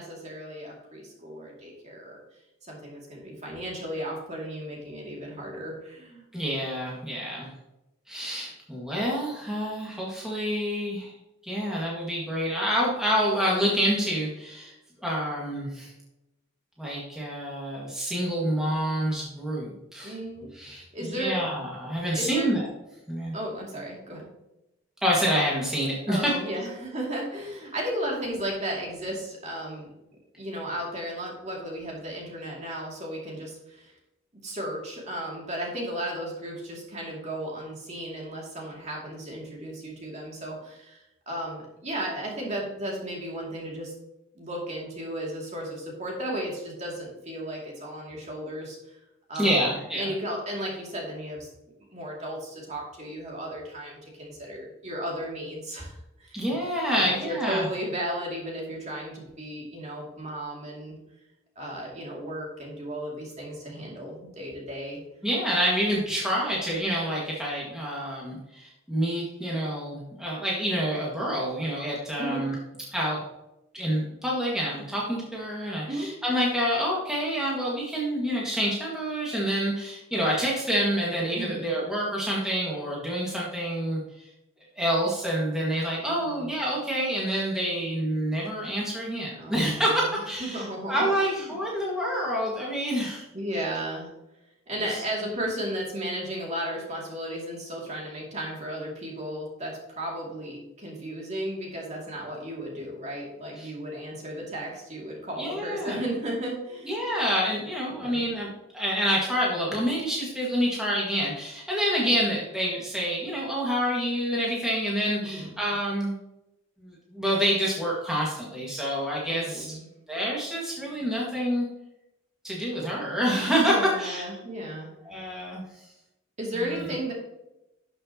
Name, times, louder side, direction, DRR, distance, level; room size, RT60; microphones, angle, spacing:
voice 1, 0.0-2.2 2.6-6.2 20.0-21.4 22.1-22.5 23.3-24.3 26.1-29.9 30.4-33.9 34.4-43.9 44.4-49.0 49.3-51.5 51.9-56.4 56.9-61.0 61.6-65.0 72.2-72.5 75.9-76.1 81.3-81.6 86.0-86.5 89.3-90.1 90.4-91.6 93.3-94.1 94.7-107.0 108.0-108.2 115.2-115.5 119.3-119.9 123.6-124.9 126.4-127.1, right 1 dB, 35° right, -2 dB, 2.4 m, -34 dB
voice 2, 6.3-7.5 8.1-11.1 11.4-14.7 15.0-15.9 16.8-20.2 20.5-20.8 21.1-22.7 23.1-23.3 25.0-26.3 49.3-50.1 56.3-57.7 65.2-72.5 72.9-73.2 73.7-84.3 84.8-93.2 103.6-103.7 105.4-106.0 106.8-116.1 116.8-119.7 120.1-121.7 122.4-124.2 125.0-125.6 126.6-126.8, equal, 5° right, -5 dB, 1.8 m, -27 dB
12.0 x 6.6 x 2.9 m, 0.91 s
head